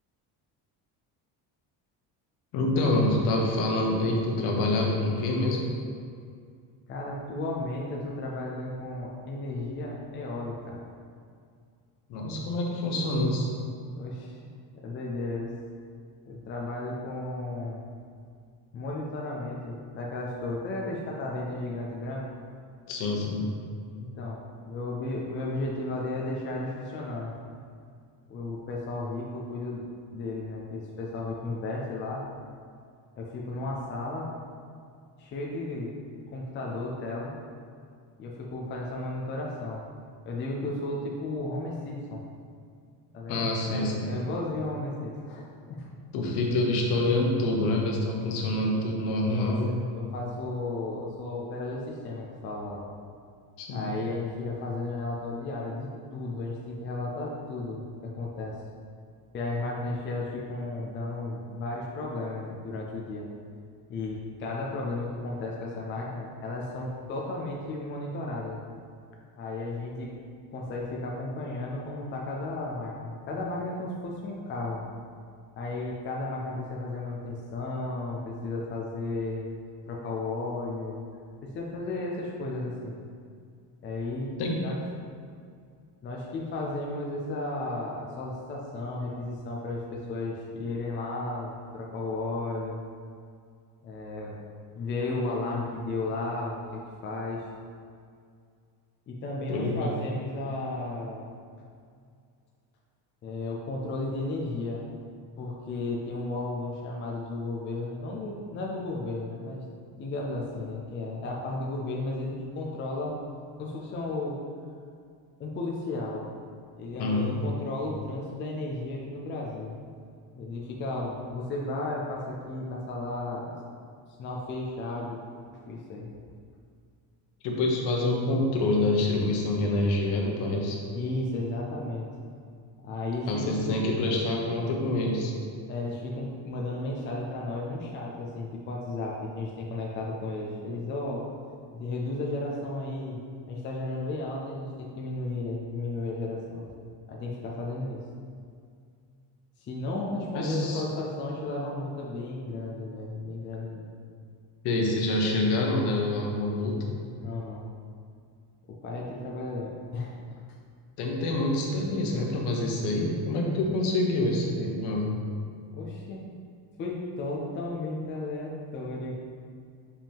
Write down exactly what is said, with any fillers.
Então, tu tava falando aí que tu trabalhava com o quê mesmo? Cara, atualmente eu estou trabalhando com energia eólica. Nossa, como é que funciona isso? Oxe, é doideira. Eu trabalho com monitoramento daquelas torres, daqueles catavento gigante grande. Sim, sim. Então, meu, ob- meu objetivo ali é deixar eles funcionando. O pessoal rico cuida deles, né? Porque esse pessoal rico investe lá. Eu fico numa sala cheia de computador, tela, e eu fico fazendo essa monitoração. Eu digo que eu sou tipo o Homer Simpson. Tá vendo? Ah, sim, É, é sim. igualzinho ao Homer Simpson. Tu fica vistoriando tudo, né? Ver se tá funcionando tudo Isso, normal. eu faço, eu sou operador de sistema que fala lá. Sim. Aí a gente fica fazendo relatório diário de tudo, a gente tem que relatar tudo que acontece. E as máquinas elas ficam dando vários problemas durante o dia. E cada problema que acontece com essa máquina, elas são totalmente monitoradas. Aí a gente consegue ficar acompanhando como está cada máquina. Cada máquina é como se fosse um carro. Aí cada máquina precisa fazer manutenção, precisa fazer, trocar o óleo, precisa fazer essas coisas assim. E aí Tem, nós, nós que fazemos essa solicitação, requisição para as pessoas irem lá, trocar o óleo, ver o alarme que deu lá, o que é que faz. E também nós tô- fazemos a, é, o controle de energia, porque tem um órgão chamado do governo, não, não é do governo, mas digamos assim, né, que é, é a parte do governo, mas ele que controla, como se fosse um, um policial. Ele, ele Hum, controla o trânsito da energia aqui no Brasil. Ele fica, você vai, passa aqui, passa lá, sinal fechado, tipo isso aí. tipo, eles fazem o controle da distribuição de energia é, do país. Isso, exatamente. Aí esse Aí vocês têm que controle, prestar conta com eles. é, eles ficam mandando mensagem para nós no chat, assim, tipo WhatsApp, que a gente tem conectado com eles. Eles, ó, de- reduz a geração aí. A gente tá gerando bem alto, a gente tem que diminuir, aí diminui a geração. Aí tem que ficar fazendo isso. Se não responder essa Mas, solicitação, a gente leva uma multa bem grande, velho, bem grande mesmo. e aí, vocês já chegaram a levar alguma multa? Não, não. O pai é que trabalha bem. Tem que ter muita experiência, né, pra fazer isso aí. Como é que tu conseguiu esse diploma? Oxi, foi totalmente aleatório.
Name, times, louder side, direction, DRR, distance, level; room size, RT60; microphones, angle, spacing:
voice 1, 2.5-5.6 12.1-13.5 22.9-23.6 43.3-44.1 46.1-49.7 53.6-54.0 84.4-84.7 99.5-100.0 116.9-117.3 127.4-130.8 133.3-135.3 150.3-150.8 154.6-157.0 161.0-165.2, left 2 dB, 70° left, 0 dB, 1.2 m, -26 dB
voice 2, 6.9-10.8 13.9-14.4 14.8-15.5 16.3-17.8 18.7-22.3 24.0-24.4 24.7-27.4 28.3-29.8 30.1-32.3 33.2-34.3 35.2-35.9 36.3-37.3 38.2-39.8 40.2-42.2 43.1-45.9 49.3-52.9 53.7-58.6 59.3-63.3 63.9-68.6 69.4-70.1 70.5-74.8 75.6-79.4 79.8-81.0 81.4-83.0 83.8-84.8 86.0-92.8 93.8-94.4 94.8-97.4 99.1-101.3 103.2-104.8 105.4-109.6 110.0-113.2 113.6-114.4 115.4-116.3 116.8-119.7 120.3-123.6 124.2-125.2 125.7-126.1 130.9-132.1 132.8-133.8 135.7-141.2 141.7-143.2 143.5-146.7 147.1-148.0 149.6-153.9 157.2-157.7 158.8-160.4 165.7-166.2 166.8-169.2, left 2 dB, 30° left, -2 dB, 0.5 m, -34 dB
5.4 x 5.2 x 3.5 m, 2.2 s
cardioid pair, 170°, 42 cm